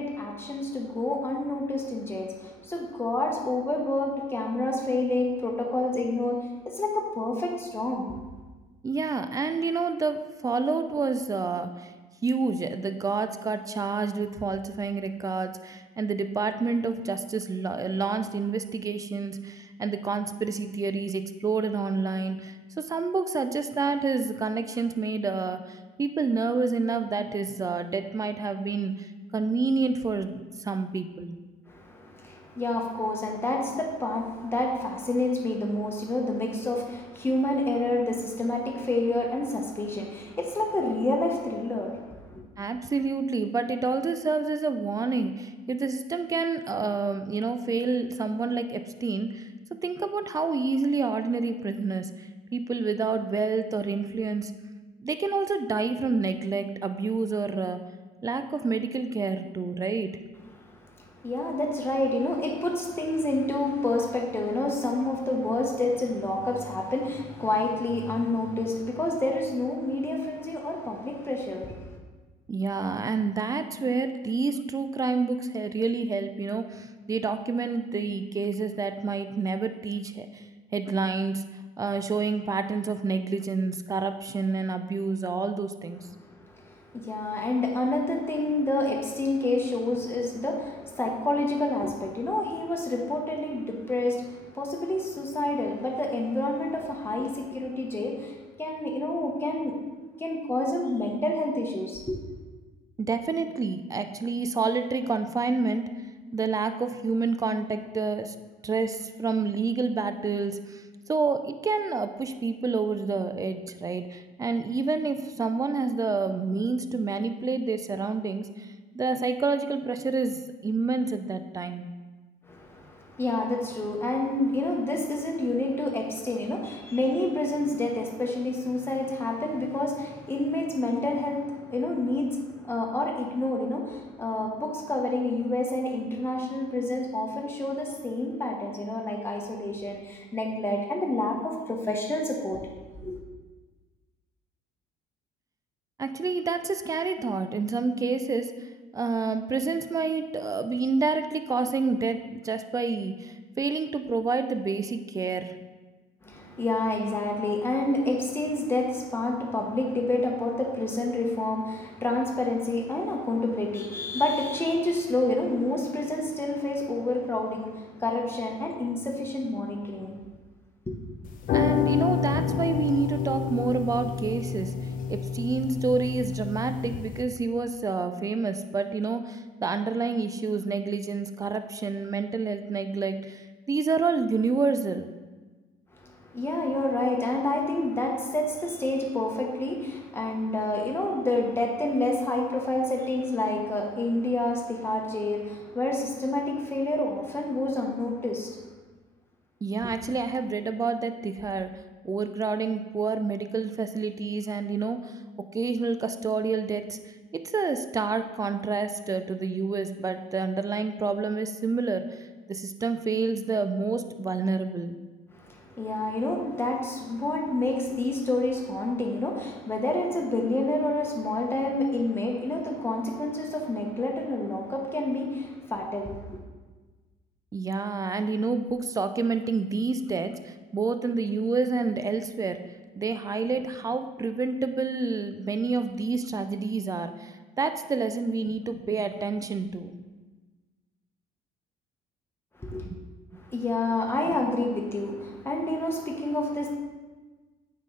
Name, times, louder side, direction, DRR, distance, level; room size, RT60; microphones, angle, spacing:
voice 1, 0.0-8.2 31.7-42.4 60.6-72.0 86.5-99.8 100.2-102.2 122.5-142.6 143.0-143.2 156.2-170.2 170.9-171.0 186.0-198.6 215.3-226.4 242.6-242.9 243.3-246.8, left 2 dB, 15° left, 0 dB, 1.1 m, -29 dB
voice 2, 8.8-11.9 12.2-31.4 42.6-49.5 49.8-54.5 55.0-57.8 58.2-60.2 72.5-80.4 80.7-81.4 81.8-86.1 103.0-105.9 106.3-108.3 108.6-110.8 111.1-121.9 146.0-155.5 171.5-174.7 175.1-185.1 199.6-201.7 202.0-205.2 205.5-215.0 227.5-232.6 233.0-239.9 242.9-243.0, right 4 dB, 20° right, 10 dB, 0.4 m, -28 dB
sound 1, 171.2-177.2, left 7 dB, 55° left, 0.5 m, -28 dB
9.0 x 3.8 x 3.2 m, 1.3 s
cardioid pair, 110°, 17 cm